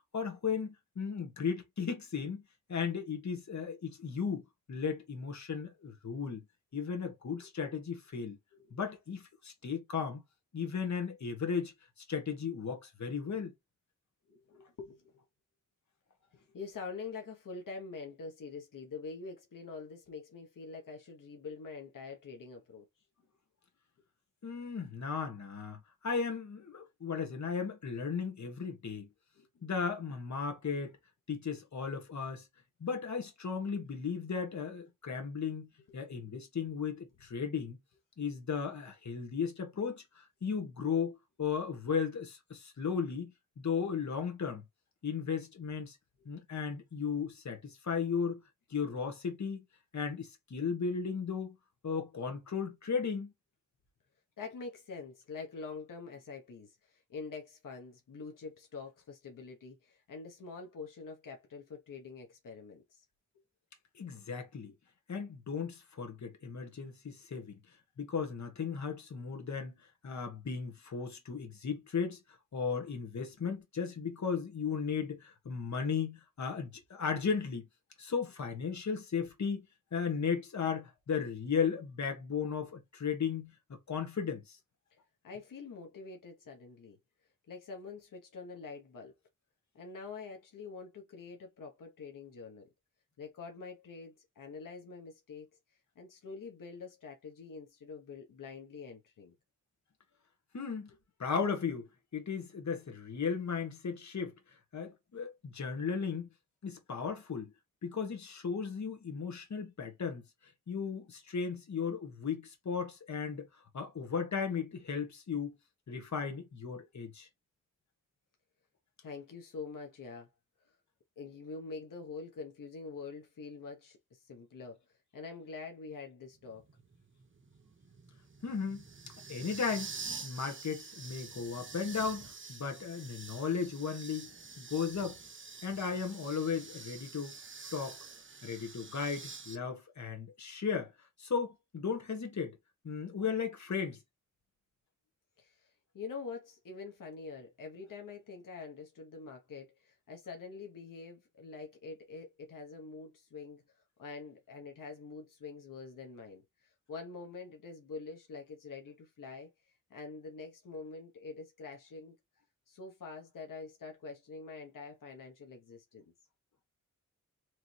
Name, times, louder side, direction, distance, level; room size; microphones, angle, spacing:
voice 1, 0.1-2.4 2.7-6.4 6.7-8.4 8.7-10.2 10.5-11.7 12.1-13.5 24.4-29.1 29.6-30.9 31.3-32.5 32.8-35.7 35.9-37.8 38.2-44.6 45.0-46.0 46.3-48.4 48.7-49.6 49.9-51.6 51.8-53.3 64.0-64.7 65.1-67.6 68.0-69.8 70.0-72.2 72.5-77.7 78.0-79.6 79.9-84.6 100.5-100.9 101.2-104.4 104.7-106.3 106.6-107.5 107.8-110.2 110.7-113.5 113.7-115.5 115.9-117.3 128.4-128.8 129.3-129.9 130.2-135.2 135.6-137.3 137.7-138.0 138.4-140.9 141.2-142.6 142.8-144.0, left 6 dB, 60° left, 1.6 m, -35 dB
voice 2, 14.3-15.2 16.3-22.8 29.4-29.7 54.4-63.0 64.6-64.7 85.2-87.0 87.5-89.1 89.7-92.7 93.2-95.5 95.9-99.3 119.0-120.3 121.2-126.6 145.4-153.6 154.0-162.2 162.7-166.1, left 4 dB, 85° left, 1.3 m, -46 dB
sound 1, 126.4-139.6, right 4 dB, 40° right, 1.1 m, -47 dB
4.8 x 3.3 x 2.9 m
wide cardioid pair, 85°, 32 cm